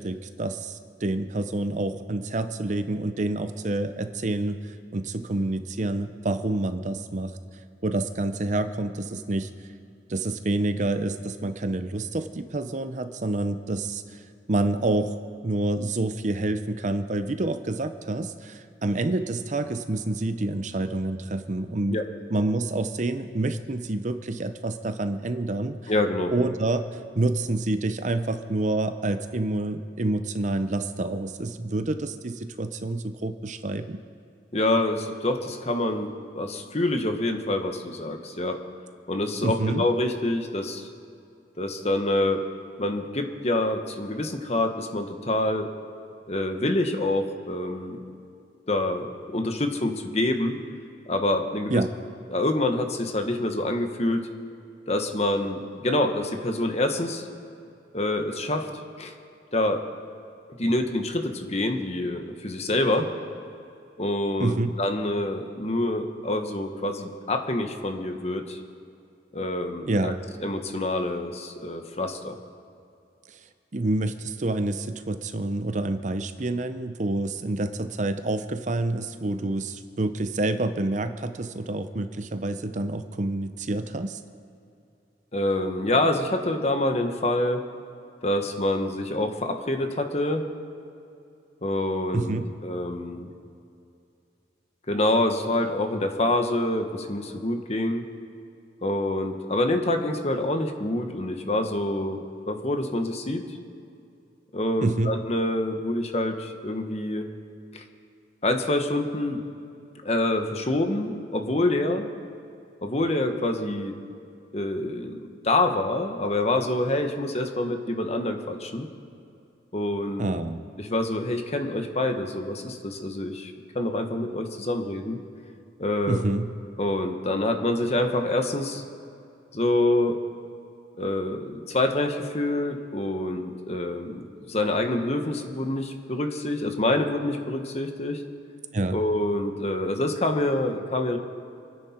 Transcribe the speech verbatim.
das den Personen auch ans Herz zu legen und denen auch zu erzählen und zu kommunizieren, warum man das macht, wo das Ganze herkommt, dass es nicht, dass es weniger ist, dass man keine Lust auf die Person hat, sondern dass man auch nur so viel helfen kann, weil wie du auch gesagt hast, am Ende des Tages müssen sie die Entscheidungen treffen und Ja, man muss auch sehen, möchten sie wirklich etwas daran ändern ja, genau. oder nutzen sie dich einfach nur als emo emotionalen Laster aus? Es würde das die Situation so grob beschreiben? Ja, es doch, das kann man das fühle ich auf jeden Fall, was du sagst, ja. Und es ist auch genau Mhm. richtig, dass dass dann, äh man gibt ja zum gewissen Grad ist man total, äh, willig auch, ähm, da Unterstützung zu geben, aber ab 'nem Ja, gewissen ja, irgendwann hat sich's halt nicht mehr so angefühlt, dass man genau, dass die Person erstens äh, es schafft, da die nötigen Schritte zu gehen, die äh, für sich selber und mhm. dann, äh, nur also quasi abhängig von dir wird, ähm, Ja. als emotionales, äh, Pflaster. Möchtest du eine Situation oder ein Beispiel nennen, wo es in letzter Zeit aufgefallen ist, wo du es wirklich selber bemerkt hattest oder auch möglicherweise dann auch kommuniziert hast? Ähm, ja, also ich hatte da mal den Fall, dass man sich auch verabredet hatte und, Mhm. ähm, genau, es war halt auch in der Phase, wo's ihm nicht so gut ging und aber an dem Tag ging's mir halt auch nicht gut und ich war so war froh, dass man sich sieht und dann, Mhm. äh, wurde ich halt irgendwie ein, zwei Stunden, äh, verschoben, obwohl der obwohl der quasi, äh, da war, aber er war so: „Hey, ich muss erst mal mit jemand anderem quatschen.“ Und Ah. ich war so: „Hey, ich kenne euch beide, so, was ist das? Also, ich kann doch einfach mit euch zusammen reden.“ Äh, Mhm. und dann hat man sich einfach erstens so, äh, zweitrangig gefühlt und, ähm, seine eigenen Bedürfnisse wurden nicht berücksichtigt, also meine wurden nicht berücksichtigt Ja. und, äh, also das kam mir kam mir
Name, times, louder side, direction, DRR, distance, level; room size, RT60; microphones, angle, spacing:
voice 1, 0.0-7.3 7.8-9.5 10.1-14.0 14.5-15.1 15.4-22.0 22.3-25.8 26.3-26.8 27.2-34.0 39.4-39.8 51.7-51.9 64.4-64.7 69.9-70.2 73.3-73.4 73.7-84.2 92.1-92.5 104.8-105.1 120.2-120.6 126.1-126.5 138.7-139.0, right 2 dB, 45° right, 9 dB, 0.7 m, -28 dB
voice 2, 25.9-26.3 34.5-38.6 39.1-40.9 41.6-42.4 42.8-45.7 46.3-48.0 48.7-50.6 51.1-51.8 52.3-54.3 54.9-57.3 57.9-58.7 59.0-59.1 59.5-59.8 60.6-63.1 64.0-68.6 69.3-70.1 70.4-72.3 85.3-87.6 88.2-90.5 91.6-92.3 92.6-93.3 94.9-98.0 98.8-103.4 104.5-107.3 107.7-107.8 108.4-109.4 110.0-112.1 112.8-113.9 114.5-115.2 115.4-118.9 119.7-120.3 120.8-125.2 125.8-126.2 126.8-128.8 129.5-130.2 131.0-138.2 138.9-141.2, left 1 dB, 35° left, 5 dB, 1.3 m, -26 dB
27.5 x 10.0 x 4.4 m, 2.6 s
head